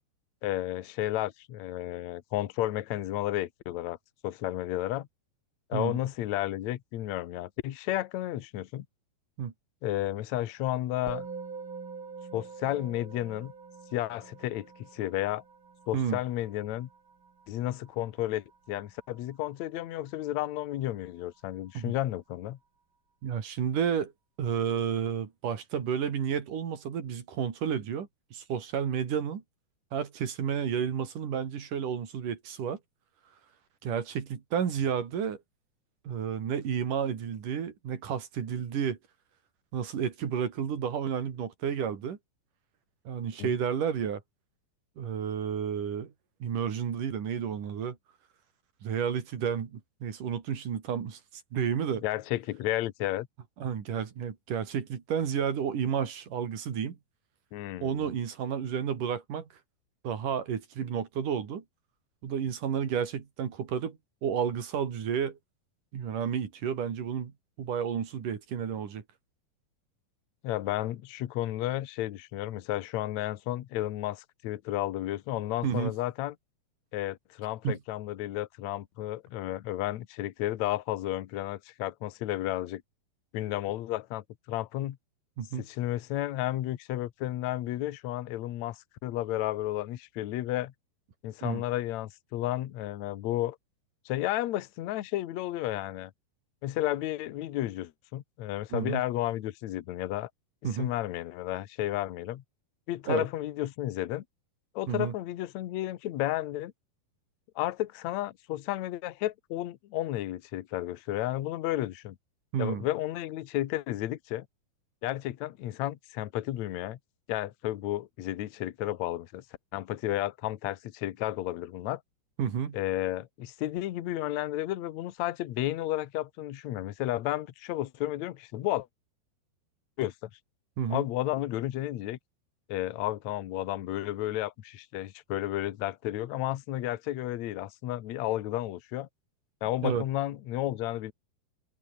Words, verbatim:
e, şeyler, e, kontrol mekanizmaları ekliyorlar artık sosyal medyalara. Ya o Hı. nasıl ilerleyecek bilmiyorum ya. Peki şey hakkında ne düşünüyorsun? Hı. E, mesela şu anda sosyal medyanın siyasete etkisi veya Hı. sosyal medyanın bizi nasıl kontrol ettiği. Yani mesela bizi kontrol ediyor mu yoksa biz random video mu izliyoruz sence? Düşüncen ne bu konuda? Ya şimdi e, başta böyle bir niyet olmasa da bizi kontrol ediyor. Sosyal medyanın her kesime yayılmasının bence şöyle olumsuz bir etkisi var. Gerçeklikten ziyade e, ne ima edildiği, ne kastedildiği, nasıl etki bırakıldığı daha önemli bir noktaya geldi. Yani Hı? şey derler ya, e, immersion değil de neydi onun adı? Reality'den, neyse unuttum şimdi tam deyimi de. Gerçeklik, reality, evet. Ha, ger- gerçeklikten ziyade o imaj algısı diyeyim. Onu Hmm. insanlar üzerine bırakmak daha etkili bir noktada oldu. Bu da insanları gerçeklikten koparıp o algısal düzeye yönelmeyi itiyor. Bence bunun bu bayağı olumsuz bir etki neden olacak. Ya ben şu konuda şey düşünüyorum. Mesela şu anda en son Elon Musk Twitter aldı biliyorsun. Ondan Hı hı. sonra zaten e, Trump reklamlarıyla Trump'ı e, öven içerikleri daha fazla ön plana çıkartmasıyla birazcık gündem oldu. Zaten Trump'ın Hı hı. seçilmesinin en büyük sebeplerinden biri de şu an Elon Musk'la beraber olan işbirliği ve Hı insanlara yansıtılan e, bu şey. Ya en basitinden şey bile oluyor yani. Mesela bir video izliyorsun. E, mesela bir hı. Erdoğan videosu izledin ya da Hı isim hı. vermeyelim ya da şey vermeyelim. Bir Evet. tarafın videosunu izledin. O Hı hı. tarafın videosunu diyelim ki beğendin. Artık sana sosyal medyada hep on, onunla ilgili içerikler gösteriyor. Yani bunu böyle düşün. Ya, Hı ve onunla ilgili içerikler izledikçe gerçekten insan sempati duymaya, yani tabii bu izlediği içeriklere bağlı, mesela sempati veya tam tersi içerikler de olabilir bunlar. hı. Hı. Ee, istediği gibi yönlendirebilir ve bunu sadece beğeni olarak yaptığını düşünmüyor. Mesela ben bir tuşa basıyorum ve diyorum ki işte bu adam göster. Hı hı. Abi bu adamı görünce ne diyecek? Ee, abi tamam, bu adam böyle böyle yapmış işte, hiç böyle böyle dertleri yok, ama aslında gerçek öyle değil. Aslında bir algıdan oluşuyor. Yani o Evet. bakımdan ne olacağını bilmiyorum.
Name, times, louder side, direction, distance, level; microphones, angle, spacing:
voice 1, 0.4-4.0 4.2-5.1 5.7-8.9 9.8-11.3 12.3-13.5 13.9-15.4 15.9-16.9 17.5-22.6 43.4-43.6 52.0-53.3 57.5-58.1 70.4-76.3 76.9-82.8 83.3-85.0 85.6-90.7 91.2-93.6 94.1-96.1 96.6-100.3 100.6-102.4 102.9-104.2 104.8-106.7 107.6-112.2 112.6-114.5 115.0-117.0 117.3-119.4 119.7-122.0 122.7-128.9 130.0-130.3 130.9-132.2 132.7-139.1 139.6-141.1, left 15 dB, 65° left, 1.8 m, -32 dB
Musical instrument, 11.1-20.6, right 5 dB, 35° right, 3.3 m, -46 dB
voice 2, 23.2-24.1 24.4-29.4 29.9-32.8 33.8-35.4 36.1-39.0 39.7-42.2 43.1-44.2 45.0-46.1 46.4-48.0 48.8-51.2 51.5-52.0 53.6-57.0 57.8-59.5 60.0-61.6 62.2-65.4 65.9-67.3 67.6-69.0 75.6-75.9 77.6-77.8 85.4-85.7 91.4-91.6 98.7-99.0 100.6-100.9 103.1-103.3 104.9-105.2 112.5-112.9 122.4-122.8 130.8-131.1 139.8-140.1, right 8 dB, 55° right, 4.0 m, -31 dB
omnidirectional pair, 4.6 m